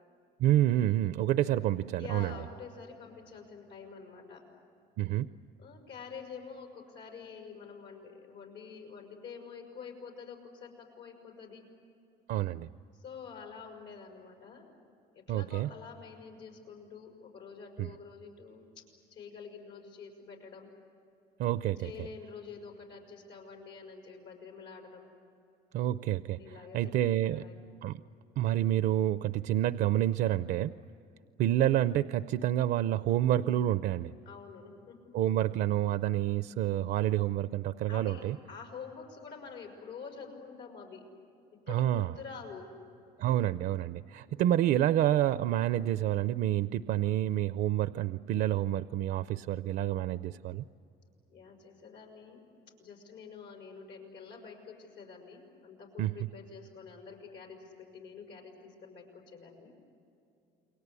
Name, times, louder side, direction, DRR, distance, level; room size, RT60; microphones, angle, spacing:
voice 1, 0.4-2.3 5.0-5.3 12.3-12.7 15.3-15.7 17.8-17.9 21.4-21.9 25.7-26.4 26.7-27.4 27.8-28.0 28.4-30.7 31.4-34.1 35.1-38.4 41.7-42.1 43.2-50.6 56.0-56.1, right 12 dB, 70° right, 14 dB, 0.6 m, -28 dB
voice 2, 2.0-4.5 5.6-11.7 12.9-14.7 15.1-18.8 19.1-20.7 21.8-25.1 26.4-27.6 34.2-35.2 37.9-41.1 41.7-42.8 44.2-45.0 51.3-52.5 52.8-59.8, left 5 dB, 90° left, 2 dB, 6.0 m, -47 dB
29.0 x 24.0 x 8.3 m, 2.7 s
cardioid pair, 110°, 17 cm